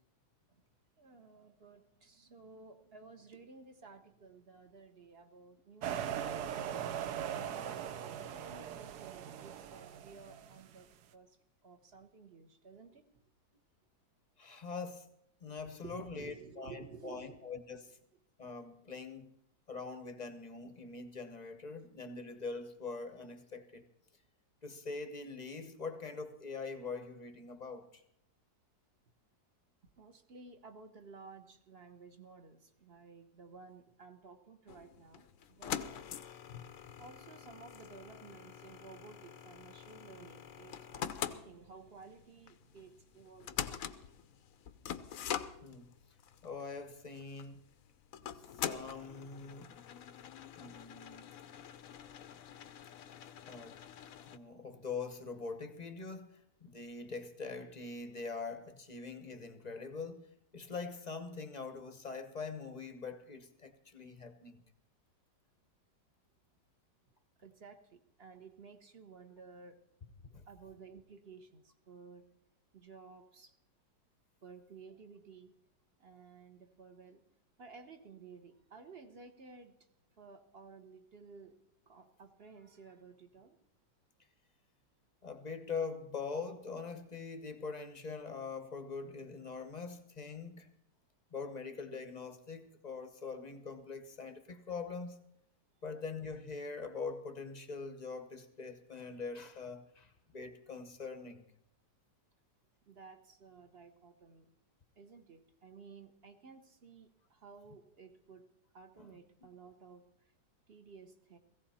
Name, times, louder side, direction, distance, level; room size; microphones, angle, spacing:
voice 1, 1.0-6.9 7.6-13.2 15.8-17.4 30.0-35.9 37.0-43.7 67.4-69.8 70.5-72.2 72.7-73.5 74.4-75.5 76.0-77.2 77.6-79.7 80.2-81.5 81.9-83.6 102.9-104.5 105.0-108.5 108.7-110.3 110.7-111.4, right 4 dB, 40° right, 1.0 m, -55 dB
sound 1, 5.8-10.8, right 9 dB, 65° right, 1.1 m, -40 dB
voice 2, 14.4-15.1 15.4-18.0 18.4-19.3 19.7-23.9 24.6-28.0 45.6-45.9 46.4-47.6 48.6-49.7 50.6-51.3 53.5-53.8 54.3-60.3 60.5-64.6 70.3-70.4 85.2-90.7 91.3-95.2 95.8-101.5 109.0-109.1, left 4 dB, 35° left, 0.7 m, -43 dB
sound 2, 34.7-54.4, left 9 dB, 60° left, 0.9 m, -45 dB
17.5 x 16.0 x 4.3 m
omnidirectional pair, 2.0 m